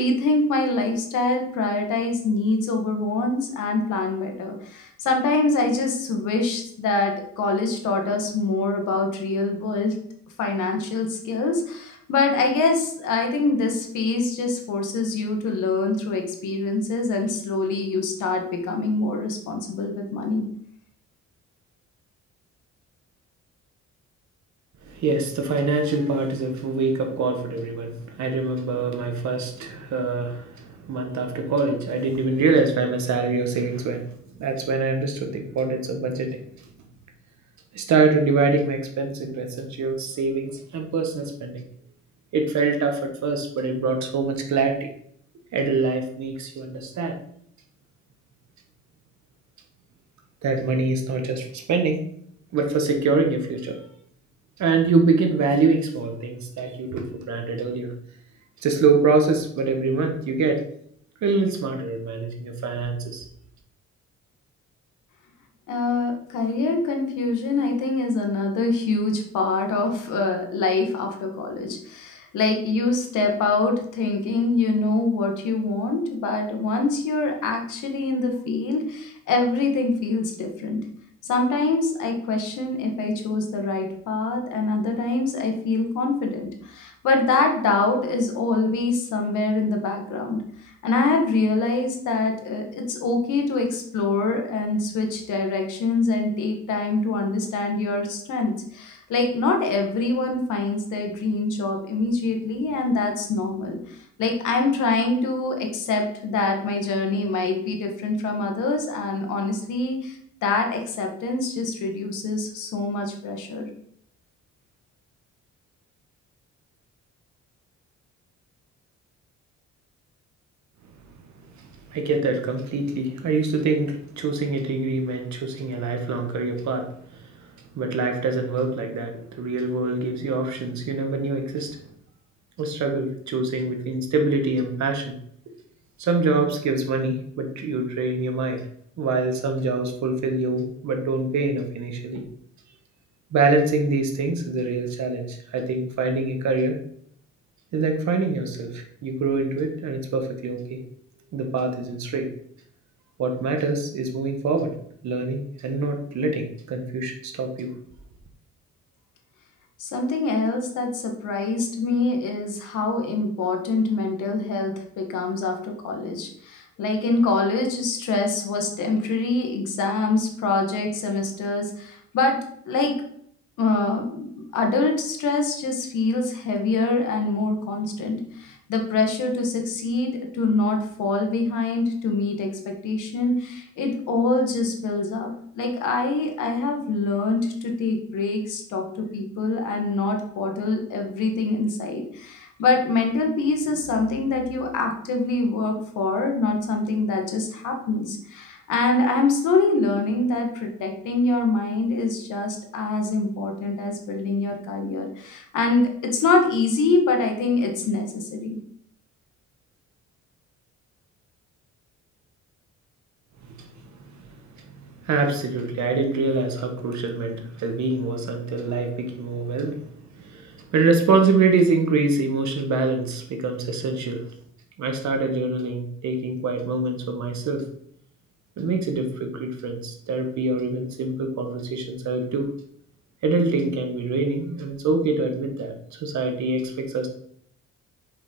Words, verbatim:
Rethink my lifestyle, prioritize needs over wants, and plan better. Sometimes I just wish that college taught us more about real world financial skills. But I guess I think this phase just forces you to learn through experiences, and slowly you start becoming more responsible with money. Yes, the financial part is a wake up call for everyone. I remember my first uh, month after college. I didn't even realize where my salary or savings went. That's when I understood the importance of budgeting. I started dividing my expense into essentials, savings, and personal spending. It felt tough at first, but it brought so much clarity. Adult life makes you understand that money is not just for spending, but for securing your future. And you begin valuing small things that you took for granted earlier. It's a slow process, but every month you get a little smarter at managing your finances. Uh, career confusion, I think, is another huge part of uh, life after college. Like, you step out thinking you know what you want, but once you're actually in the field, everything feels different. Sometimes I question if I chose the right path, and other times I feel confident. But that doubt is always somewhere in the background. And I have realized that uh, it's okay to explore and switch directions and take time to understand your strengths. Like, not everyone finds their dream job immediately, and that's normal. Like, I'm trying to accept that my journey might be different from others, and honestly, that acceptance just reduces so much pressure. I get that completely. I used to think choosing a degree meant choosing a lifelong career path, but life doesn't work like that. The real world gives you options you never knew existed. I struggle with choosing between stability and passion. Some jobs gives money, but you drain your mind, while some jobs fulfill you but don't pay enough initially. Balancing these things is a real challenge. I think finding a career is like finding yourself. You grow into it and it's perfectly okay. The path isn't straight. What matters is moving forward, learning, and not letting confusion stop you. Something else that surprised me is how important mental health becomes after college. Like, in college, stress was temporary, exams, projects, semesters, but like uh, adult stress just feels heavier and more constant. The pressure to succeed, to not fall behind, to meet expectation, it all just builds up. Like, i i have learned to take breaks, talk to people, and not bottle everything inside. But mental peace is something that you actively work for, not something that just happens. And I'm slowly learning that protecting your mind is just as important as building your career. And it's not easy, but I think it's necessary. Absolutely, I didn't realize how crucial mental well being was until life became overwhelming. When responsibilities increase, emotional balance becomes essential. I started journaling, taking quiet moments for myself. It makes a diff- difference. Therapy or even simple conversations help too. Adulting can be draining, and it's okay to admit that. Society expects us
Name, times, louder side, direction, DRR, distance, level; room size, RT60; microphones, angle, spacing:
voice 1, 0.0-9.9 10.4-20.5 65.7-80.8 81.2-110.2 110.4-113.7 159.8-172.4 172.7-172.9 173.6-174.3 174.5-208.6, left 3 dB, 80° left, 4 dB, 1.7 m, -24 dB
voice 2, 24.8-34.1 34.4-36.7 37.7-41.6 42.3-44.9 45.5-47.2 50.4-52.0 52.5-53.8 54.6-57.9 58.6-60.6 61.2-63.3 121.5-131.8 132.6-135.1 136.0-138.6 139.0-142.2 143.3-146.8 147.7-150.8 151.3-152.3 153.2-154.7 155.0-157.7 213.5-213.7 214.8-219.8 220.1-224.2 224.8-227.6 228.6-232.5 233.2-237.1, right 3 dB, 65° right, 5 dB, 1.6 m, -24 dB
5.4 x 5.2 x 5.5 m, 0.65 s
cardioid pair, 90°, 30 cm